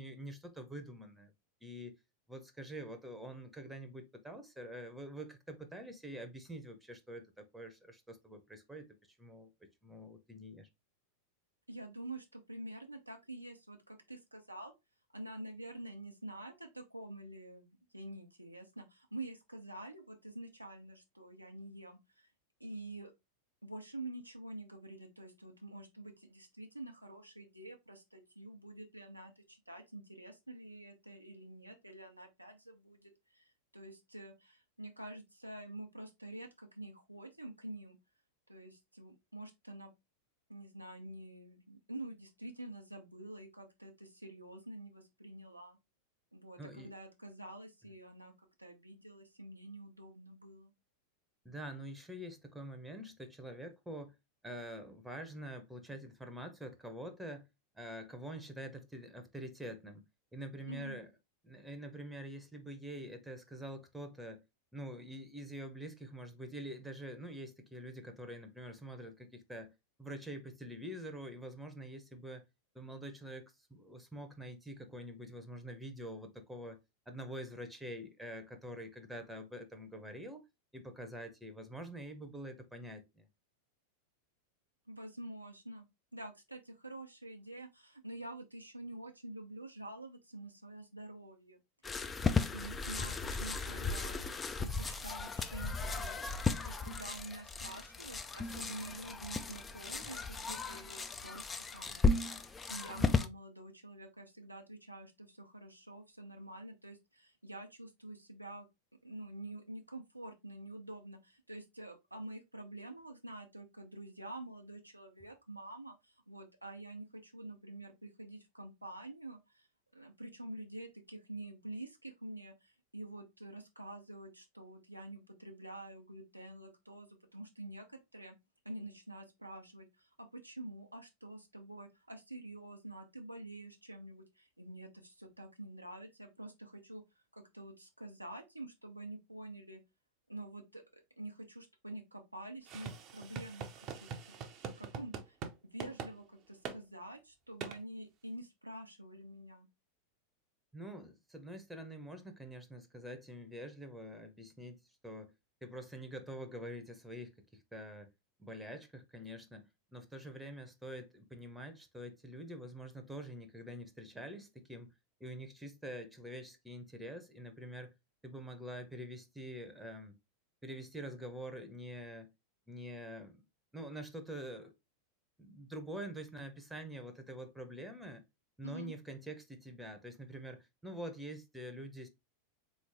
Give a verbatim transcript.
не не что-то выдуманное. И вот скажи, вот он когда-нибудь пытался, э, вы вы как-то пытались ей объяснить вообще, что это такое, ш что с тобой происходит и почему почему ты не ешь? Я думаю, что примерно так и есть. Вот как ты сказал, она, наверное, не знает о таком или ей неинтересно. Мы ей сказали вот изначально, что я не ем, и больше мы ничего не говорили. То есть вот, может быть, и действительно хорошая идея про статью, будет ли она это читать, интересно ли ей это или нет, или она опять забудет. То есть, э, мне кажется, мы просто редко к ней ходим, к ним. То есть, м, может, она, не знаю, не, ну, действительно забыла и как-то это серьезно не восприняла. Вот, Ну а и когда я отказалась, и она как-то обиделась, и мне неудобно было. Да, но еще есть такой момент, что человеку, э, важно получать информацию от кого-то, э, кого он считает авте авторитетным. И, Мгм. например, н и, например, если бы ей это сказал кто-то, ну, и из ее близких, может быть, или даже, ну, есть такие люди, которые, например, смотрят каких-то врачей по телевизору, и, возможно, если бы молодой человек см смог найти какое-нибудь, возможно, видео вот такого одного из врачей, э, который когда-то об этом говорил, и показать ей, возможно, ей бы было это понятнее. Возможно. Да, кстати, хорошая идея, но я вот еще не очень люблю жаловаться на свое здоровье. И мне кажется, что если а, кто-то приносит туда мне факты, они могут быть неполными, и вот когда моего молодого человека, я всегда отвечаю, что все хорошо, все нормально. То есть я чувствую себя, ну, не некомфортно, неудобно. То есть, э, о моих проблемах знают только друзья, молодой человек, мама. Вот, а я не хочу, например, приходить в компанию, э, причем людей таких не близких мне, и вот рассказывать, что вот я не употребляю глютен, лактозу, потому что некоторые, они начинают спрашивать: "А почему? А что с тобой? А серьезно? А ты болеешь чем-нибудь?" И мне это все так не нравится. Я просто хочу как-то вот сказать им, чтобы они поняли, но вот, э, не хочу, чтобы они копались в моих проблемах. Вот, э, как им вежливо как-то сказать, чтобы они и не спрашивали меня. Ну, с одной стороны, можно, конечно, сказать им вежливо, объяснить, что ты просто не готова говорить о своих каких-то болячках, конечно, но в то же время стоит понимать, что эти люди, возможно, тоже никогда не встречались с таким, и у них чисто человеческий интерес. И, например, ты бы могла перевести, эм, перевести разговор не, не, ну, на что-то другое, ну, то есть на описание вот этой вот проблемы, но не Мгм. в контексте тебя. То есть, например, ну вот есть, э, люди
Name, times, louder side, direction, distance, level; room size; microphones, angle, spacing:
voice 1, 0.0-1.3 1.6-1.9 2.3-8.9 9.2-9.5 9.8-10.7 46.6-46.9 51.4-54.1 54.4-57.5 57.7-60.0 60.3-61.1 61.4-64.4 64.7-69.7 70.0-72.4 72.7-76.8 77.1-80.4 80.7-83.2 150.7-154.8 155.0-155.3 155.6-158.1 158.4-164.9 165.2-167.9 168.2-170.2 170.6-172.3 172.7-173.4 173.7-174.7 175.4-178.2 178.6-182.1, equal, 5° right, 0.8 m, -46 dB
voice 2, 11.7-14.7 15.1-22.3 22.6-23.1 23.6-38.0 38.5-39.9 40.5-45.8 46.3-48.3 48.6-50.7 60.7-61.0 84.9-85.9 86.1-94.3 94.6-108.7 109.0-119.7 119.9-128.4 128.6-137.0 137.3-139.8 140.3-143.7 143.9-144.5 144.8-145.4 145.7-149.7 178.6-178.9, right 1 dB, 90° right, 0.7 m, -48 dB
sound 1, 91.8-103.3, left 4 dB, 15° left, 0.4 m, -35 dB
sound 2, 142.7-145.5 145.8-146.1 146.6-146.8 147.6-147.8, right 6 dB, 35° right, 0.7 m, -43 dB
4.0 x 3.1 x 3.4 m
figure-of-eight pair, 90°, 0 cm